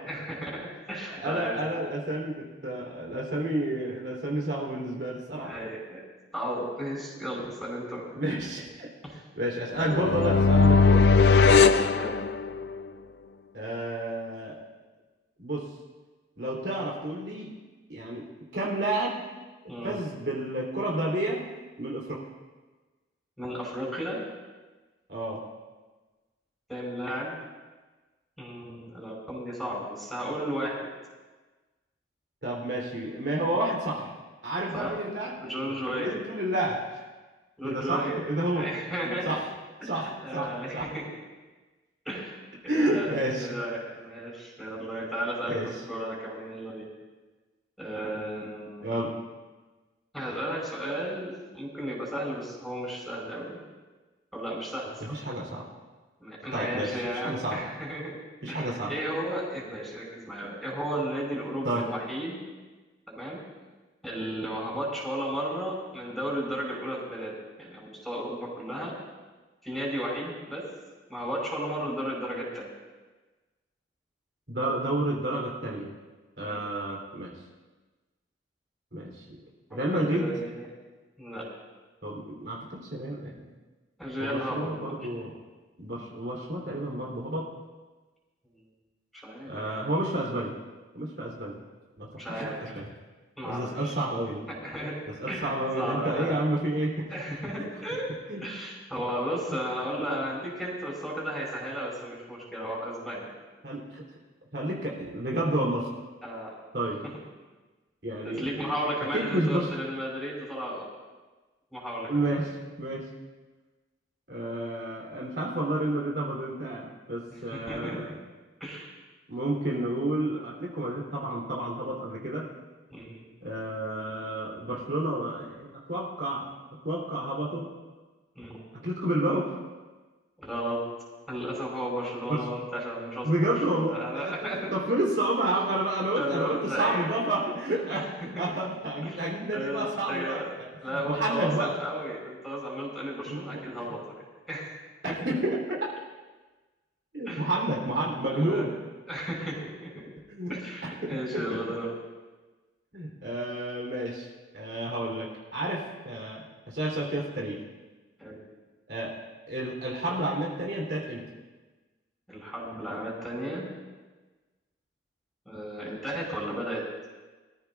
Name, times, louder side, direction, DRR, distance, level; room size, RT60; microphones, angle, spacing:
voice 1, 0.1-1.6 5.4-6.0 6.3-8.0 9.0-9.2 11.5-12.2 19.7-20.0 23.4-24.2 26.7-27.3 28.4-30.9 34.7-35.0 35.4-36.2 37.6-38.2 38.5-39.4 39.8-41.1 42.0-45.6 45.9-46.9 47.8-48.9 50.1-53.6 54.3-55.1 56.2-58.2 58.5-62.4 63.1-63.4 64.0-68.9 69.6-70.6 71.1-72.7 76.4-76.6 79.7-80.7 81.2-81.5 84.0-85.1 89.2-89.8 92.1-92.8 93.4-94.0 94.5-95.0 95.3-96.4 97.1-98.1 98.4-103.3 106.2-106.5 108.2-110.9 111.7-112.5 117.3-118.0 118.6-118.9 122.9-123.3 128.3-128.6 130.4-130.8 131.3-134.7 136.2-137.1 137.7-138.0 138.4-138.5 139.0-140.5 140.8-144.1 144.5-144.8 147.2-147.5 148.2-148.6 149.1-150.1 150.5-151.9 158.2-158.4 162.3-163.7 165.4-166.8, equal, ahead, -4 dB, 5.0 m, -34 dB
voice 2, 1.2-5.5 8.1-8.9 9.4-11.0 13.5-14.6 15.4-15.6 16.4-17.5 17.9-18.2 18.5-19.2 19.8-21.4 21.8-22.2 25.1-25.4 32.4-34.1 34.4-36.8 37.6-38.7 39.0-39.4 39.9-40.9 42.7-43.5 45.5-45.7 48.8-49.1 55.0-55.6 56.5-57.6 58.4-58.9 61.6-61.8 74.5-75.9 76.4-77.3 78.9-79.4 79.7-80.3 82.0-83.4 84.2-85.3 85.8-87.4 89.5-90.5 90.9-91.6 92.0-92.9 93.4-94.4 95.2-96.9 97.6-97.7 98.3-98.4 100.0-100.1 103.6-104.0 104.5-105.9 106.7-107.0 108.0-108.5 109.1-109.7 112.1-112.5 112.8-113.0 114.3-118.1 119.3-122.4 123.4-126.5 126.8-127.6 128.8-129.6 132.3-132.4 133.2-138.0 138.4-141.7 143.3-143.6 145.0-145.6 147.1-148.7 150.3-150.5 151.0-151.4 152.9-154.3 154.5-157.6 158.9-159.1 159.5-161.2, right 1 dB, 60° right, -3 dB, 3.0 m, -30 dB
sound 1, 9.8-12.8, left 4 dB, 60° left, 0.5 m, -20 dB
24.5 x 14.0 x 2.4 m, 1.2 s
head